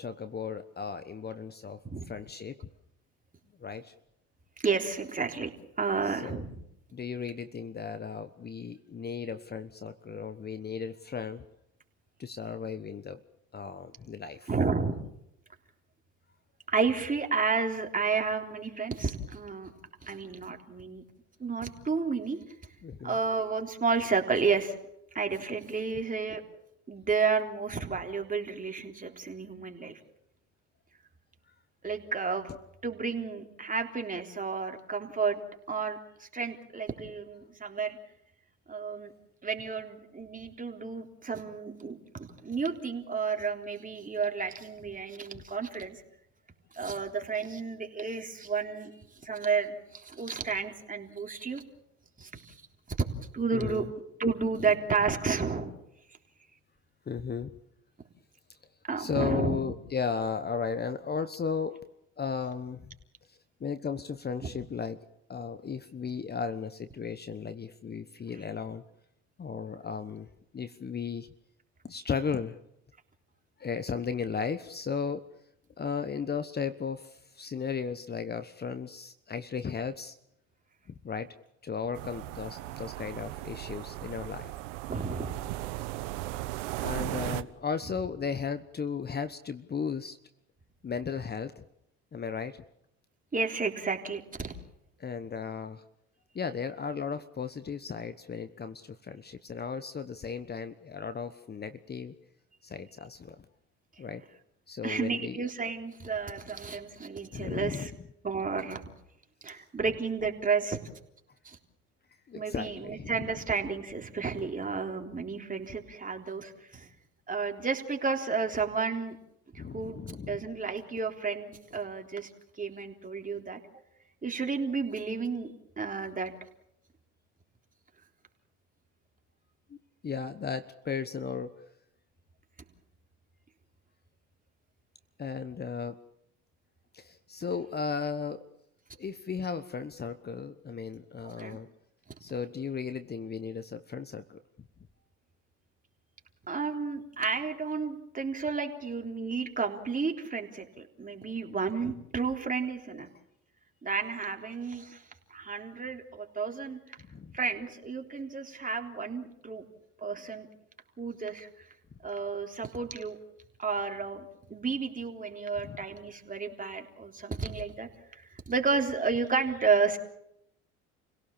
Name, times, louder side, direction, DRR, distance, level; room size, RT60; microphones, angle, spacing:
voice 1, 0.0-2.6 3.6-3.9 6.0-6.5 6.9-11.4 12.2-13.2 13.5-14.6 22.8-23.2 32.5-32.6 39.8-39.9 48.9-49.0 53.5-53.9 57.1-57.6 59.0-61.8 62.2-62.9 63.3-68.8 69.4-70.3 70.5-71.3 71.8-72.6 73.6-75.3 75.8-80.2 81.0-81.3 81.6-84.5 86.8-90.2 90.8-91.6 92.1-92.6 95.0-95.8 96.3-102.1 102.6-103.4 104.0-104.2 104.7-105.4 107.3-108.1 109.9-110.0 112.3-113.4 119.6-120.4 129.7-129.8 130.0-131.6 135.2-136.0 136.9-138.4 139.0-141.7 142.2-144.4 153.0-153.1 157.0-157.4 165.6-165.8, left 6 dB, 25° left, 12 dB, 1.2 m, -35 dB
voice 2, 4.6-5.5 5.8-6.5 14.5-15.1 16.7-19.7 20.0-21.0 21.4-22.4 23.0-24.8 25.1-26.4 26.9-29.9 31.8-32.5 32.8-35.4 35.7-38.0 38.7-39.1 39.4-42.0 42.4-46.0 46.7-48.9 49.2-51.6 52.2-52.6 52.9-53.0 53.3-53.8 54.2-55.7 58.9-59.6 64.4-64.5 84.9-85.4 93.3-94.6 104.8-107.9 108.2-108.8 109.4-110.8 111.4-111.6 112.4-116.9 117.3-119.2 119.5-122.3 122.6-123.6 124.2-125.5 125.8-126.3 141.2-141.6 146.5-153.1 153.8-155.0 155.3-157.0 157.3-159.6 160.0-160.5 161.0-161.5 162.0-163.2 163.6-170.0, right 5 dB, 20° right, 3 dB, 3.7 m, -31 dB
sound 1, 81.9-87.4, right 16 dB, 80° right, 1.2 m, -37 dB
29.5 x 17.5 x 7.3 m, 0.78 s
hypercardioid pair, 80°, 36 cm